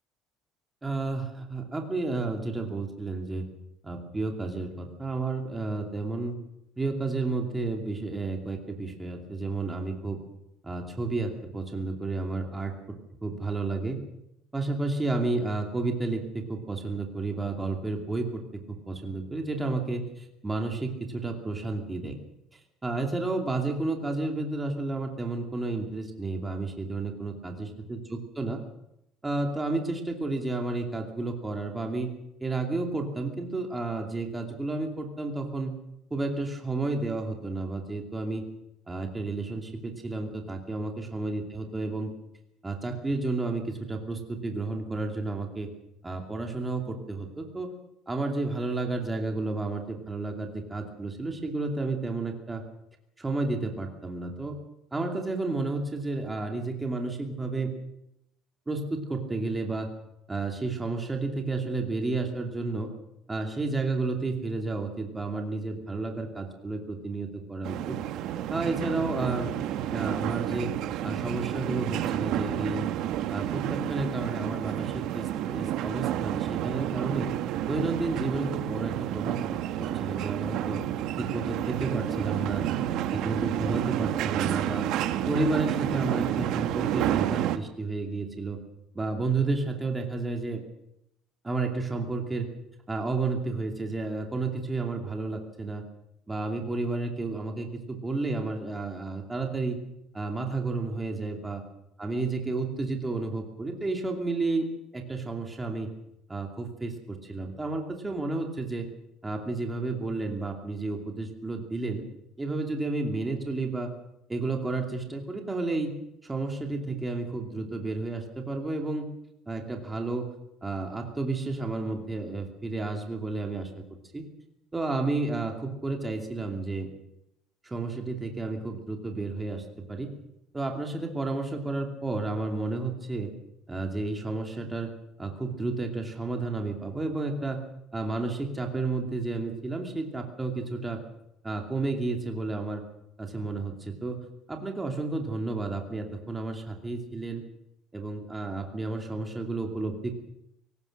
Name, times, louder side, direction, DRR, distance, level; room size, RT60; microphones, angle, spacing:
voice 1, 0.8-3.5 3.8-6.4 6.8-10.2 10.6-13.0 13.2-14.0 14.5-22.2 22.8-28.0 28.4-28.6 29.2-32.1 32.4-35.7 36.1-38.4 38.9-42.1 42.6-45.7 46.0-47.7 48.1-52.6 53.2-54.6 54.9-57.7 58.7-59.9 60.3-62.9 63.3-68.0 68.5-69.5 69.9-70.7 71.0-72.9 73.3-77.3 77.7-80.8 81.2-82.7 83.1-84.9 85.2-88.6 88.9-90.6 91.4-92.5 92.9-95.8 96.3-99.8 100.1-101.6 102.0-104.7 104.9-105.9 106.3-108.9 109.2-112.0 112.4-113.9 114.3-115.9 116.2-119.1 119.5-120.3 120.6-123.8 124.1-124.2 124.7-126.9 127.6-130.1 130.5-133.3 133.7-134.9 135.2-137.6 137.9-141.0 141.4-142.8 143.2-147.4 147.9-150.1, right 3 dB, 10° right, 3 dB, 2.6 m, -31 dB
sound 1, 67.6-87.6, right 11 dB, 55° right, 1.4 m, -30 dB
22.5 x 19.0 x 6.6 m, 0.82 s
cardioid pair, 175°, 0 cm